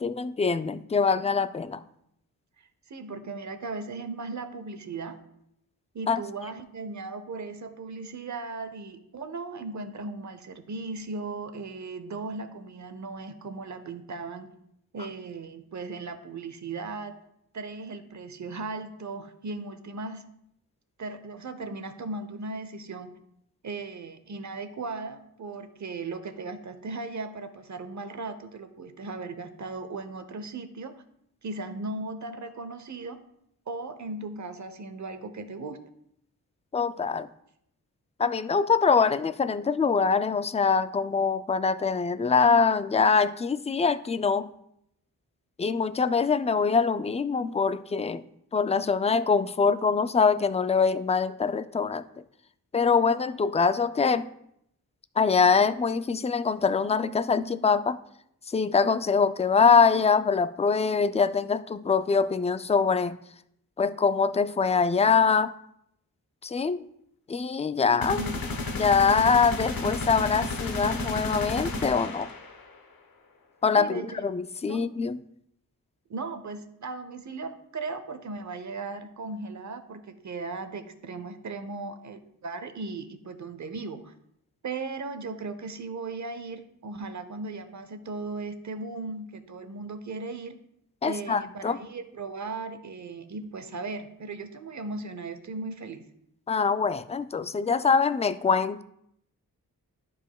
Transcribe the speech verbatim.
¿Sí me entienden? Que valga la pena. Sí, porque mira que a veces es más la publicidad y tú Así vas es. engañado por esa publicidad y uno, encuentras un mal servicio, eh, dos, la comida no es como la pintaban eh, pues en la publicidad, tres, el precio es alto y en últimas, ter- o sea, terminas tomando una decisión eh, inadecuada porque lo que te gastaste allá para pasar un mal rato te lo pudiste haber gastado o en otro sitio, quizás no tan reconocido o en tu casa haciendo algo que te gusta. Total. A mí me gusta probar en diferentes lugares, o sea, como para tenerla ya aquí sí, aquí no. Y muchas veces me voy a lo mismo porque por la zona de confort que uno sabe que no le va a ir mal en este restaurante. Pero bueno, en tu caso que allá es muy difícil encontrar una rica salchipapa, sí te aconsejo que vayas, la pruebes, ya tengas tu propia opinión sobre pues cómo te fue allá. ¿Sí? Y ya, ya después sabrás si vas nuevamente o no. O la Sí, de pides hecho, a no, domicilio. no, pues a domicilio creo porque me va a llegar congelada porque queda de extremo a extremo el lugar y, y pues donde vivo. Pero yo creo que sí voy a ir, ojalá cuando ya pase todo este boom que todo el mundo quiere ir, eh, para Exacto. ir, probar eh, y pues saber. Pero yo estoy muy emocionada, yo estoy muy feliz. Ah, bueno, entonces ya sabes, me cuentas.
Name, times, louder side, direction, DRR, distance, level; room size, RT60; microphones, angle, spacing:
voice 1, 0.0-1.8 6.1-6.2 36.7-37.3 38.2-44.5 45.6-48.2 48.5-52.0 52.7-54.3 55.2-58.0 58.5-63.2 63.8-65.5 66.4-66.8 67.3-68.2 68.7-72.3 73.6-75.2 91.0-91.8 96.5-98.8, left 5 dB, 20° left, 13 dB, 0.3 m, -24 dB
voice 2, 2.9-5.2 5.9-14.5 14.9-17.2 17.5-20.2 21.0-23.1 23.6-31.0 31.4-33.2 33.7-35.8 68.1-68.4 73.7-74.2 74.7-74.8 76.1-84.1 84.6-90.6 91.0-96.0, right 3 dB, 50° right, 9 dB, 0.8 m, -37 dB
sound 1, 68.0-72.8, left 2 dB, 70° left, 1.0 m, -32 dB
11.0 x 5.0 x 2.3 m, 0.75 s
cardioid pair, 60°, 37 cm